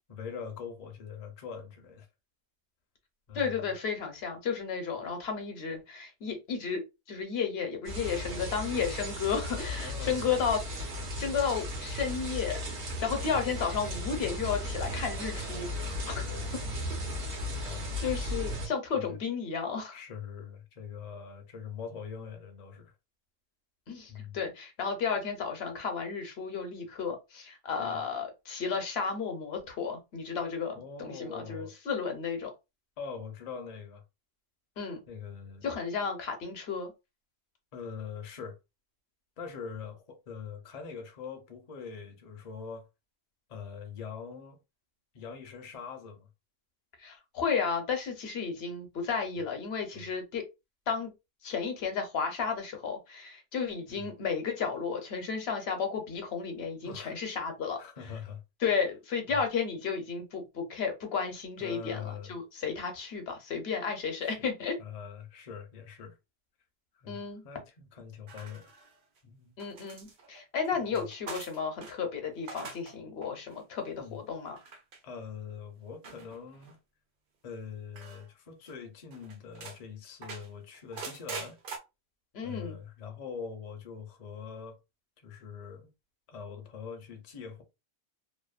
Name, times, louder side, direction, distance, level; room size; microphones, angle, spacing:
voice 1, 0.1-2.1 3.3-3.7 9.8-10.3 13.2-13.4 16.1-16.6 17.5-17.9 18.9-19.2 19.9-22.9 24.1-24.4 27.8-28.0 30.7-31.7 33.0-34.0 35.1-35.7 37.7-38.6 39.4-42.9 43.5-44.6 45.1-46.3 49.9-50.1 53.9-54.1 56.8-57.2 57.8-58.4 59.3-59.4 61.6-62.4 64.2-64.4 64.8-66.2 66.9-68.7 69.2-69.6 70.7-71.0 74.0-74.2 75.0-76.8 77.4-81.6 82.4-84.8 85.2-85.9 86.3-87.6, left 6 dB, 45° left, 0.5 m, -43 dB
voice 2, 3.3-6.8 7.1-10.6 11.2-16.3 18.0-20.0 23.9-32.5 34.8-35.0 35.6-36.9 47.0-50.4 50.9-51.1 51.4-57.8 58.6-64.7 67.1-67.4 69.6-74.6 82.3-82.8, left 6 dB, 70° left, 0.9 m, -33 dB
sound 1, 7.8-18.7, left 1 dB, 80° right, 1.2 m, -36 dB
sound 2, 68.3-69.2 69.6-72.0 72.3-72.9 73.2-73.6 74.5-75.0 76.0-76.8 77.9-78.3 78.7-78.8 79.1-79.8 80.2-81.8, right 4 dB, 60° right, 0.7 m, -44 dB
2.7 x 2.0 x 2.3 m
omnidirectional pair, 1.1 m